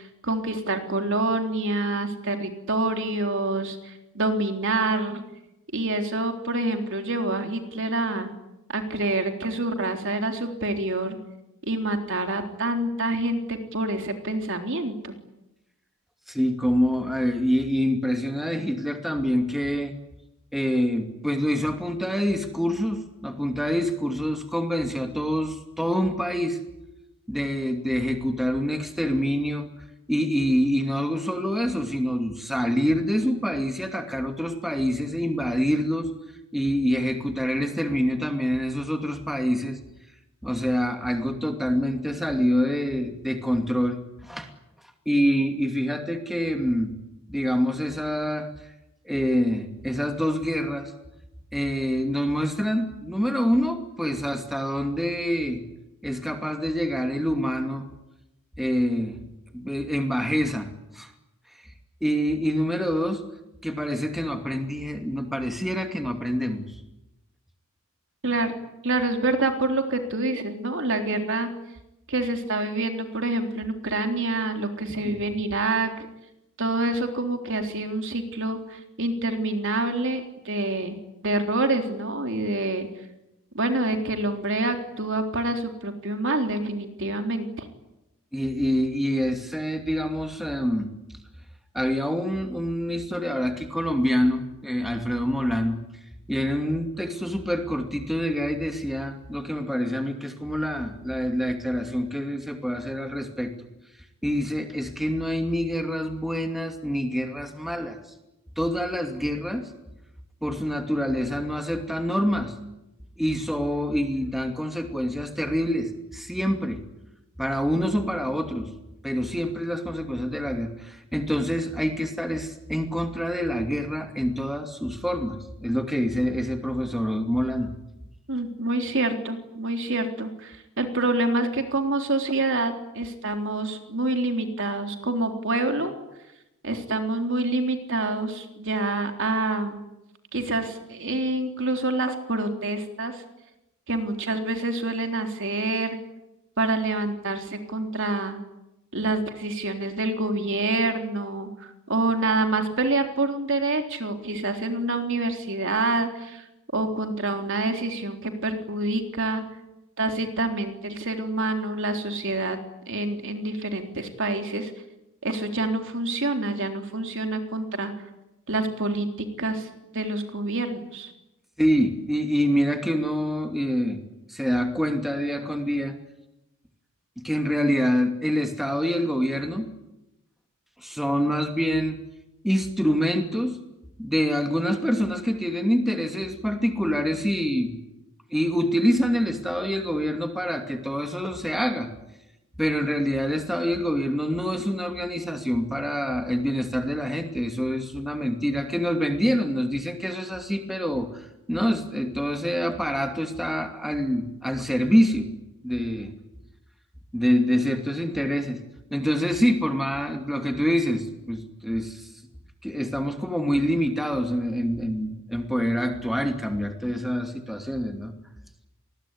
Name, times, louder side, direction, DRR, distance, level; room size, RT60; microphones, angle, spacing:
voice 1, 0.0-5.2 5.7-8.3 8.7-11.2 11.6-15.1 68.2-68.6 68.8-71.5 72.1-75.9 76.6-81.0 81.2-82.9 83.5-87.7 128.3-135.9 136.6-139.8 140.3-143.2 143.9-145.9 146.6-148.4 148.9-156.4 156.7-159.4 160.0-162.6 162.9-164.7 165.2-167.9 168.5-171.1, right 2 dB, 60° right, 5 dB, 3.7 m, -27 dB
voice 2, 16.3-19.9 20.5-26.6 27.3-29.7 30.1-36.1 36.5-39.8 40.4-44.5 45.1-47.0 47.3-48.5 49.1-50.9 51.5-55.6 56.0-57.9 58.6-59.3 59.5-61.1 62.0-63.2 63.6-66.6 75.0-75.2 88.3-90.9 91.7-95.8 96.3-103.5 104.2-108.0 108.6-109.7 110.4-112.5 113.2-116.8 117.4-118.7 119.0-127.7 171.6-174.0 174.3-176.0 177.2-179.7 180.8-182.0 182.4-183.6 184.0-187.8 188.3-191.9 192.6-205.3 205.6-206.1 207.1-208.6 208.9-212.1 212.6-218.1, equal, ahead, 5 dB, 2.6 m, -26 dB
28.0 x 21.0 x 9.8 m, 0.92 s
head